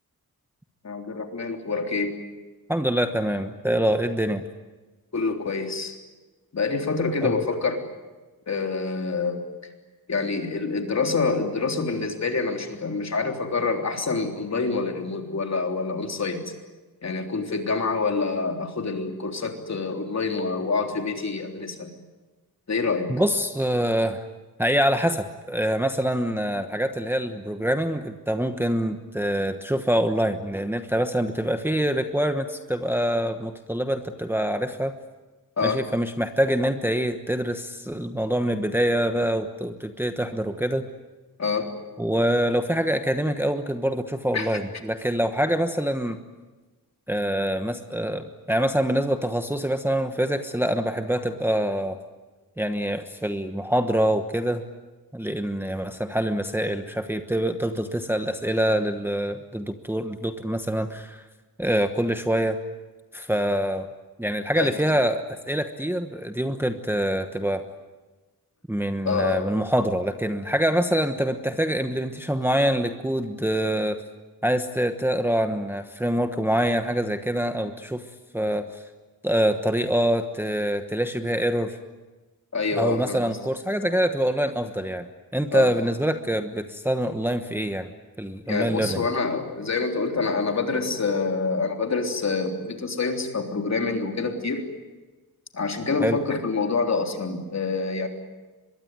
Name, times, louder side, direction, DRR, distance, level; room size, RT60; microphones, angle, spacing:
voice 1, 0.8-2.1 5.1-6.0 6.5-7.8 8.5-9.4 10.1-16.4 17.0-21.9 22.7-23.1 35.6-35.8 41.4-41.7 44.3-44.6 64.6-64.8 69.0-69.5 82.5-83.4 85.5-85.7 88.5-94.7 95.5-98.1, left 4 dB, 45° left, 4 dB, 3.5 m, -26 dB
voice 2, 2.7-4.4 7.2-7.3 23.1-24.2 24.6-34.9 35.6-40.9 42.0-46.2 47.1-52.0 52.6-54.6 55.1-61.2 61.6-62.6 63.1-63.9 64.2-67.6 68.7-74.0 74.4-78.0 78.3-78.8 79.2-81.8 82.8-87.9 88.2-89.0 96.0-96.2, equal, 5° right, 7 dB, 1.1 m, -25 dB
24.0 x 22.5 x 9.5 m, 1.2 s
wide cardioid pair, 140°, 37 cm